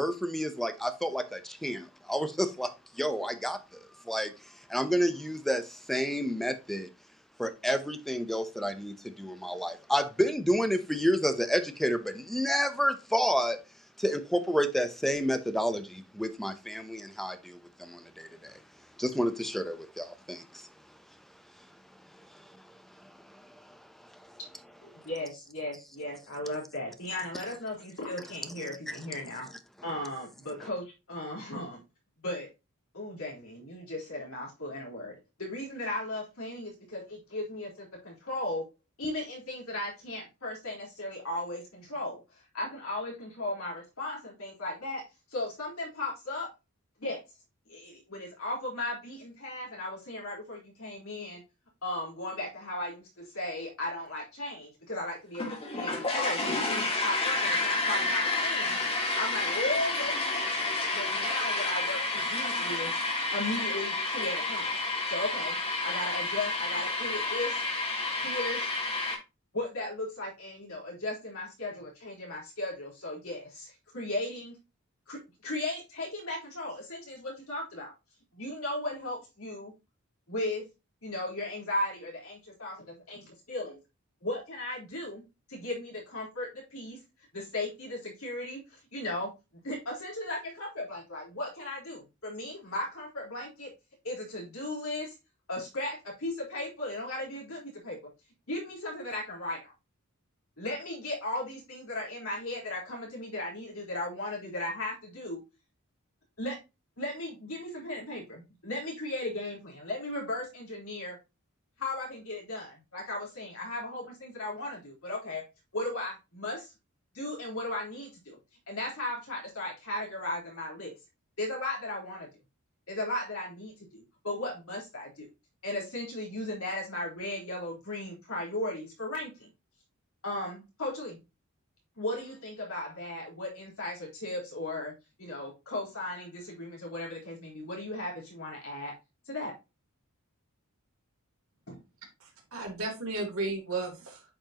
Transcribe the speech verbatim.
Bird for me is like, I felt like a champ. I was just like, yo, I got this. Like, and I'm going to use that same method for everything else that I need to do in my life. I've been doing it for years as an educator, but never thought to incorporate that same methodology with my family and how I deal with them on a day-to-day. Just wanted to share that with y'all. Thanks. Yes, yes, yes. I love that. Deanna, let us know if you still can't hear, if you can hear now. Um, but Coach, um, but, ooh, Damien, you just said a mouthful in a word. The reason that I love planning is because it gives me a sense of control, even in things that I can't per se necessarily always control. I can always control my response and things like that. So if something pops up, yes, it, when it's off of my beaten path, and I was saying right before you came in, Um, going back to how I used to say I don't like change because I like to be able to plan and follow. I'm like, whoa, but now what I work to do is immediately create a plan. So okay, I gotta adjust, I gotta create this, here's what that looks like, and you know, adjusting my schedule or changing my schedule. So yes, creating, cre- create, taking back control essentially is what you talked about. You know what helps you with you know, your anxiety or the anxious thoughts or the anxious feelings. What can I do to give me the comfort, the peace, the safety, the security, you know, essentially like your comfort blanket. Like, what can I do? For me, my comfort blanket is a to-do list, a scratch, a piece of paper. It don't got to be a good piece of paper. Give me something that I can write on. Let me get all these things that are in my head that are coming to me that I need to do, that I want to do, that I have to do. Let Let me, give me some pen and paper. Let me create a game plan. Let me reverse engineer how I can get it done. Like I was saying, I have a whole bunch of things that I want to do, but okay, what do I must do and what do I need to do? And that's how I've tried to start categorizing my list. There's a lot that I want to do. There's a lot that I need to do, but what must I do? And essentially using that as my red, yellow, green priorities for ranking. Um, Coach Lee, what do you think about that? What insights or tips or, you know, co-signing disagreements or whatever the case may be? What do you have that you want to add to that? I definitely agree with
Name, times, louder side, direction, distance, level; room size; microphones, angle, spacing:
voice 1, 0.0-3.6 4.1-4.3 4.7-6.9 7.4-13.6 14.0-18.6 19.0-20.6 23.7-23.8 28.9-29.0, equal, ahead, 0.7 m, -30 dB
voice 2, 25.0-29.5 29.8-31.8 32.2-32.5 32.9-38.6 39.0-45.0 45.3-46.5 47.0-47.2 47.7-51.4 51.8-58.8 59.1-60.5 60.9-62.9 63.3-64.7 65.1-65.6 65.8-67.6 68.2-68.7 69.5-74.6 75.1-77.9 78.3-79.7 80.3-80.7 81.0-83.8 84.2-85.2 85.5-87.0 87.3-89.3 89.6-93.7 94.0-95.2 95.5-98.0 98.5-99.7 100.6-105.4 106.4-106.6 107.0-111.2 111.8-115.4 115.7-116.7 117.1-118.4 118.7-120.9 121.4-122.3 122.9-125.3 125.6-129.5 130.2-131.2 132.0-134.9 135.2-138.9 139.3-139.5 141.7-141.8, left 1 dB, 75° left, 4.0 m, -36 dB
sound 1, 55.3-69.1, left 2 dB, 25° left, 1.8 m, -30 dB
voice 3, 142.2-144.2, right 3 dB, 70° right, 3.2 m, -34 dB
8.8 x 5.2 x 3.0 m
head